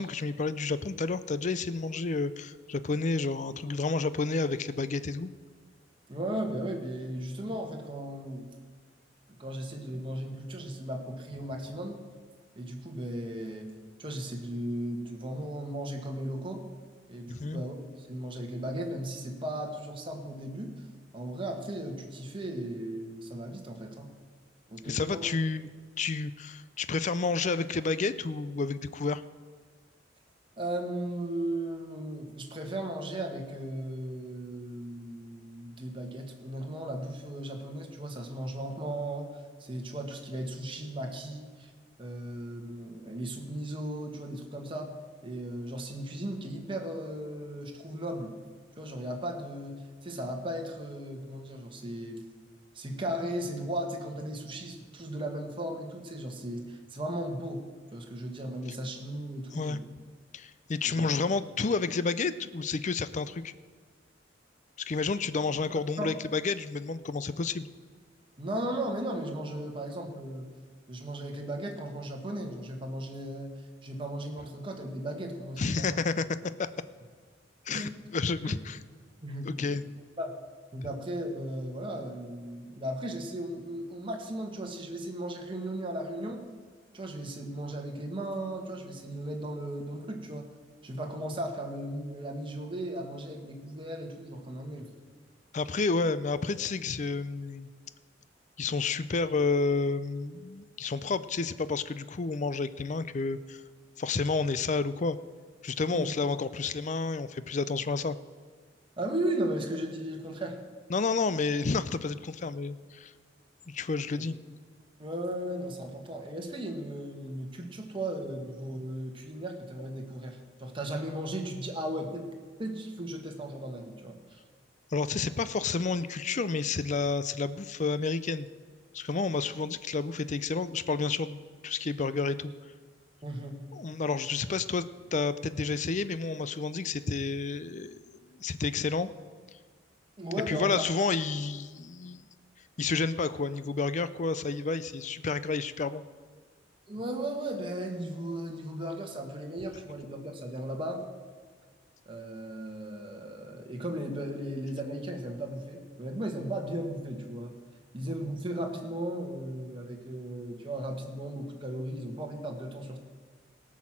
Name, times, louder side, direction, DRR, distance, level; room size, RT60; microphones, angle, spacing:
voice 1, 0.0-5.3 17.3-17.6 24.8-25.7 26.0-29.2 59.5-59.8 60.3-63.5 64.9-67.7 75.6-76.7 77.7-78.8 79.4-79.8 95.5-97.7 98.6-103.6 104.0-105.2 105.6-108.2 110.9-113.1 113.7-114.4 124.9-128.5 128.9-132.5 133.7-138.0 138.4-139.1 140.5-142.3 142.8-146.0, left 4 dB, 40° left, 15 dB, 0.5 m, -30 dB
voice 2, 6.1-8.5 9.3-12.0 12.6-13.7 14.0-16.6 17.1-20.7 21.1-24.1 24.7-25.3 30.6-41.7 42.0-44.9 45.2-48.3 48.8-52.2 52.7-57.7 57.9-59.8 60.8-61.1 66.0-66.2 68.4-70.5 70.9-76.0 77.7-77.9 78.4-78.5 79.2-79.7 80.2-80.4 80.7-86.4 86.9-90.5 90.8-94.9 105.9-106.1 109.0-110.6 115.0-122.2 122.6-124.4 133.2-133.6 140.2-140.8 146.9-151.0 152.0-157.5 157.9-163.0, right 1 dB, 25° right, 2 dB, 1.6 m, -36 dB
17.0 x 6.3 x 7.4 m, 1.5 s
head